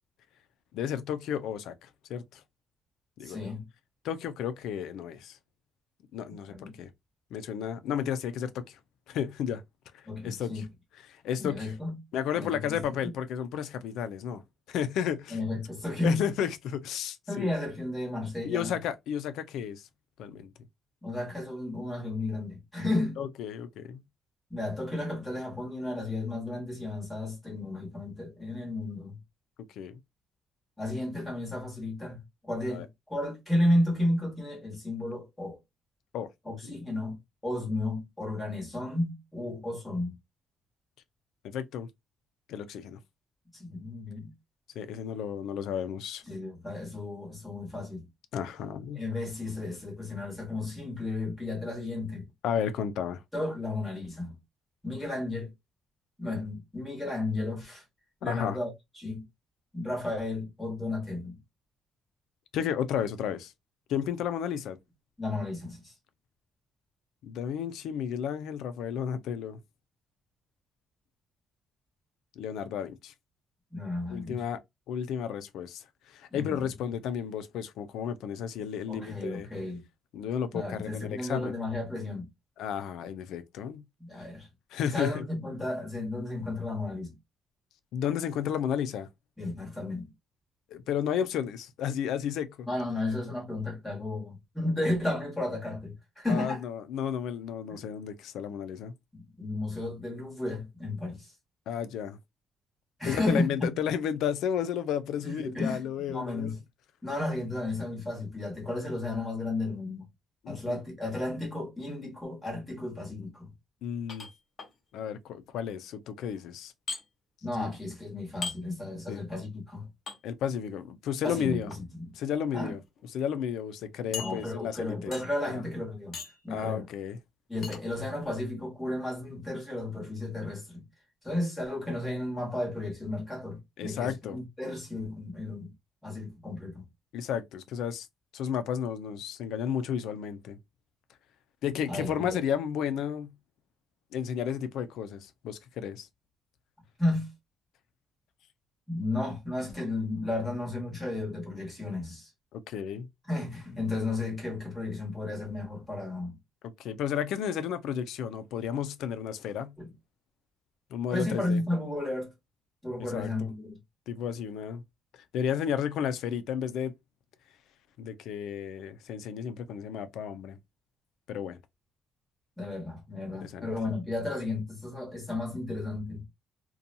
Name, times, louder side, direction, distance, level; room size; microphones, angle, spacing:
voice 1, 0.7-2.4 3.2-3.4 4.0-5.4 6.1-6.9 7.3-8.8 9.1-9.6 9.9-10.6 11.1-11.7 12.1-14.4 14.7-15.4 16.0-17.5 18.4-19.9 20.2-20.5 23.2-24.0 29.8-30.0 32.7-32.9 36.1-36.8 41.4-41.9 42.5-43.0 44.8-46.2 48.3-49.0 52.4-53.2 58.2-58.6 62.5-63.5 63.9-64.8 67.2-69.6 72.4-73.1 74.1-74.6 74.9-79.5 80.1-81.5 82.6-83.8 84.7-85.2 87.9-89.1 90.7-92.7 96.3-98.9 101.7-102.2 103.1-106.5 110.4-110.8 113.8-114.3 114.9-116.7 117.6-117.7 119.1-119.2 120.2-121.7 122.2-122.8 123.1-125.1 125.5-125.6 126.5-127.2 133.8-134.4 137.1-138.1 138.3-140.6 141.6-143.3 144.1-146.1 152.5-153.1 156.8-159.7 160.9-161.6 163.1-163.3 164.1-164.8 165.3-166.9 168.0-170.6 171.3-171.6 173.4-173.7, left 8 dB, 80° left, 0.4 m, -33 dB
voice 2, 3.2-3.6 6.5-6.8 10.1-10.7 11.4-12.0 12.3-13.1 15.3-16.3 17.3-18.8 21.0-23.2 24.5-29.2 30.8-35.6 36.4-37.2 37.4-40.1 43.5-44.3 46.3-48.0 48.9-52.2 53.3-54.4 54.8-55.5 56.2-57.8 58.2-59.2 59.7-61.4 65.2-65.9 73.7-74.4 76.3-76.7 78.9-79.8 80.5-82.2 84.0-84.5 84.9-87.1 89.4-90.1 92.6-96.6 97.7-97.8 99.1-101.3 103.0-103.5 105.2-106.6 107.0-110.0 110.5-113.5 117.4-119.9 121.2-122.1 122.5-122.7 124.1-126.2 126.4-126.8 127.5-130.8 131.2-135.7 136.0-136.8 141.9-142.4 147.0-147.3 148.9-152.3 153.3-156.4 159.8-159.9 161.1-162.3 162.8-163.7 172.6-176.3, left 2 dB, 5° left, 1.3 m, -33 dB
sound 1, 114.1-114.7 116.9-117.0 118.4-118.6 120.1-120.2 121.5-121.8 122.5-122.6 123.0-123.1 124.1-124.8 125.1-125.5 126.1-126.5 127.6-127.8, left 5 dB, 35° left, 0.6 m, -38 dB
2.7 x 2.2 x 2.5 m
cardioid pair, 170°, 0 cm